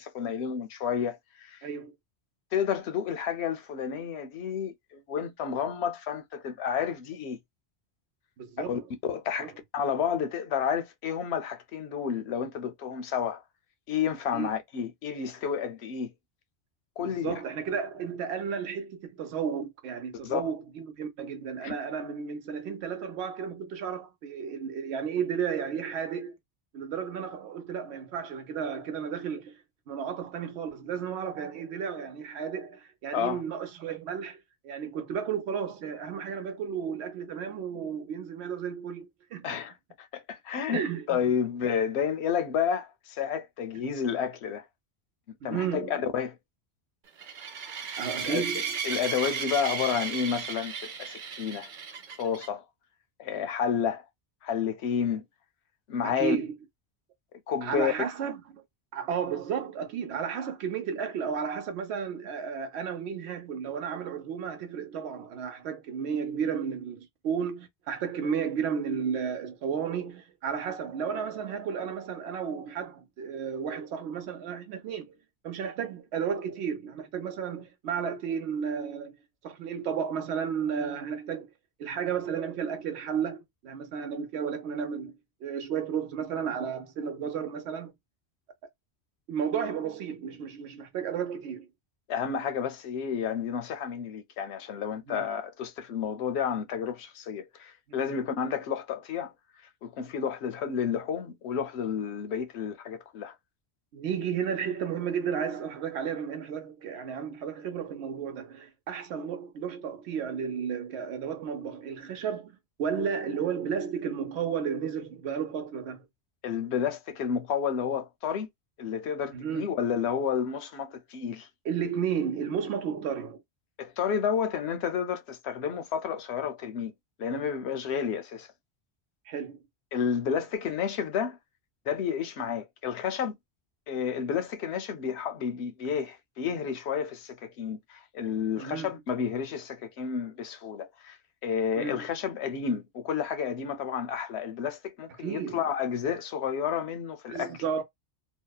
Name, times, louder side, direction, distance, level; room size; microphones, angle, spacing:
voice 1, 0.0-1.7 2.5-7.4 8.7-13.4 13.9-16.1 17.0-17.3 20.2-20.4 21.6-21.7 33.1-33.4 39.4-39.7 40.1-44.7 45.4-46.4 48.2-51.7 52.2-52.6 53.2-54.0 54.4-55.2 55.9-56.4 57.5-57.9 92.1-99.3 99.8-103.3 116.4-118.5 118.8-121.5 123.8-126.9 127.2-128.5 129.9-131.4 131.9-133.4 133.9-141.2 141.4-147.5, left 7 dB, 85° left, 0.9 m, -31 dB
voice 2, 1.6-1.9 8.4-8.9 9.4-9.5 14.3-14.5 17.0-26.3 26.7-29.6 29.9-34.4 34.6-39.6 40.7-41.2 45.4-45.9 48.0-48.8 56.0-56.5 57.6-58.6 58.9-75.2 75.4-79.1 79.4-81.5 81.8-85.1 85.4-87.9 89.3-91.7 95.1-95.3 97.9-98.1 103.9-116.0 119.3-119.6 121.6-123.4 129.3-129.6 138.6-138.9 141.8-142.1 145.2-145.6 147.3-147.8, right 7 dB, 85° right, 0.9 m, -33 dB
sound 1, 47.2-52.5, right 6 dB, 55° right, 0.7 m, -35 dB
2.7 x 2.1 x 2.2 m
omnidirectional pair, 1.1 m